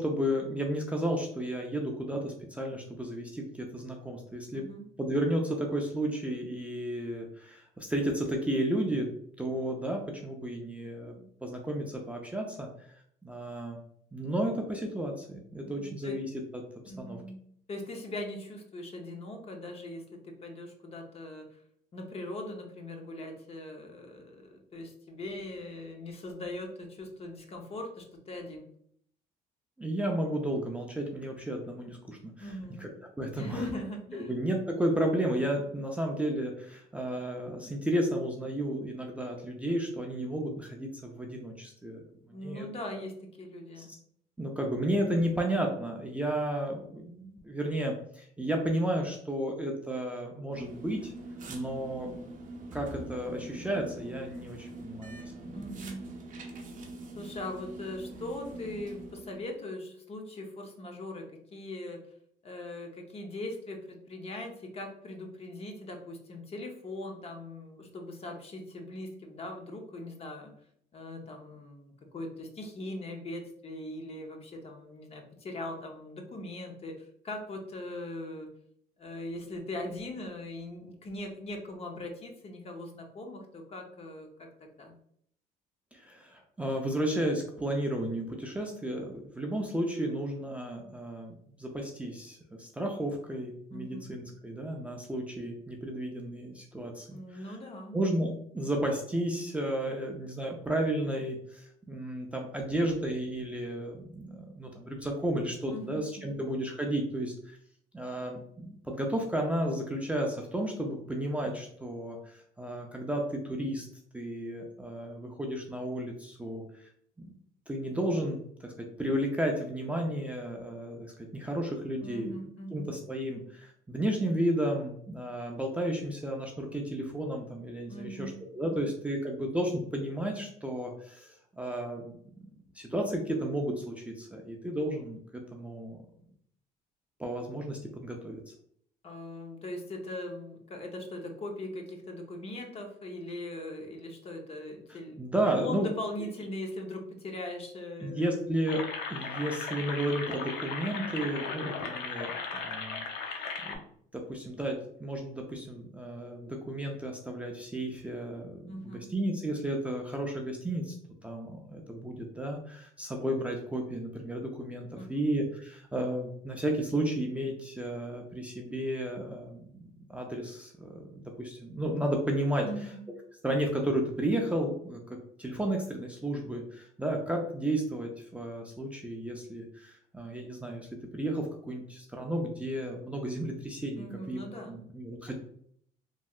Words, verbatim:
Чтобы я бы не сказал, что я еду куда-то специально, чтобы завести какие-то знакомства. Если Мгм. подвернется такой случай и встретятся такие люди, то да, почему бы и не познакомиться, пообщаться. А, но это по ситуации. Это очень То есть зависит от обстановки. Мгм. То есть ты себя не чувствуешь одиноко, даже если ты пойдешь куда-то на природу, например, гулять, э, то есть тебе не создаёт чувство дискомфорта, что ты один? Я могу долго молчать, мне вообще одному не скучно Мгм. никогда, поэтому как бы нет такой проблемы. Я на самом деле, а, с интересом узнаю иногда от людей, что они не могут находиться в одиночестве. Мне Ну это да, есть такие люди. с ну, как бы мне это непонятно. Я, вернее, я понимаю, что это может быть, но как это ощущается, я не очень понимаю на самом деле. Мгм. Слушай, а вот, э, что ты посоветуешь в случае форс-мажора? Какие, э, какие действия предпринять и как предупредить, допустим, телефон, там, чтобы сообщить близким, да, вдруг, не знаю, э, там какое-то стихийное бедствие или вообще там, не знаю, потерял там документы. Как вот, э, э, если ты один, э, и н к не некому обратиться, никого знакомых, то как, э, как тогда? А, возвращаясь к планированию путешествия, в любом случае нужно, а, запастись страховкой Мгм. медицинской, да, на случай непредвиденной ситуации. М, ну да. Нужно запастись, а, не знаю, правильной, м, там одеждой или, а, ну, там, рюкзаком или что-то, да, Мгм, с чем ты мгм. будешь ходить. То есть, а, подготовка, она заключается в том, чтобы понимать, что, а, когда ты турист, ты, а, выходишь на улицу, ты не должен, так сказать, привлекать внимание, а, так сказать, нехороших людей Мгм, каким-то мгм. своим внешним видом, а, болтающимся на шнурке телефоном там или, я не знаю, еще Мгм. что-то, да. То есть ты как бы должен понимать, что, а, ситуации какие-то могут случиться, и ты должен к этому по возможности подготовиться. Ам, то есть это, м, ка это что, это копии каких-то документов или или что это? Тель Да, телефон ну, и дополнительный, если вдруг потеряешь, э Если если мы говорим про документы, ну, например, а, э, допустим, да, можно, допустим, а, документы оставлять в сейфе в Мгм. гостинице. Если это хорошая гостиница, то там это будет, да. С собой брать копии, например, документов Мгм. и, а, на всякий случай иметь, а, при себе, ам, адрес, а, допустим. Ну, надо понимать Мгм. в стране, в которую ты приехал, э, как телефон экстренной службы, да, как действовать в случае, если, а, я не знаю, если ты приехал в какую-нибудь страну, где много землетрясений, как в Мгм. Ну да. Японии, например. Вот хот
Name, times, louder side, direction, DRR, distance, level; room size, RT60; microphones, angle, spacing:
voice 1, 0.0-4.6 5.0-9.1 9.4-12.7 13.2-13.8 14.1-16.3 17.0-17.2 29.8-32.5 32.8-32.9 33.2-33.7 34.3-42.0 42.4-43.0 44.4-51.1 51.5-52.2 52.7-55.6 85.9-97.6 97.9-107.6 107.9-113.9 114.1-116.9 117.2-117.3 117.7-122.3 122.7-136.0 137.2-138.5 144.9-145.9 148.0-148.8 149.1-153.1 153.6-153.8 154.1-161.0 161.2-172.9 173.4-184.4 184.7-185.4, right 1 dB, 10° right, 0 dB, 0.4 m, -33 dB
voice 2, 15.6-16.1 16.9-17.4 17.7-20.0 20.4-21.4 21.9-28.7 32.4-32.8 33.3-34.3 42.3-43.1 43.4-43.9 55.5-56.1 57.2-61.2 61.5-62.0 62.4-70.5 70.9-76.9 77.2-78.5 79.0-84.9 93.7-94.1 97.1-98.0 105.7-106.4 122.0-122.9 127.9-128.4 128.6-128.9 139.0-148.3 158.7-159.1 164.9-165.3 172.6-173.1 184.0-184.8, left 1 dB, 35° left, 3 dB, 0.7 m, -40 dB
sound 1, 50.5-59.6, right 2 dB, 50° right, 0.6 m, -44 dB
sound 2, 148.7-153.8, left 5 dB, 80° left, 0.6 m, -37 dB
3.2 x 2.7 x 2.3 m, 0.64 s
cardioid pair, 110°, 17 cm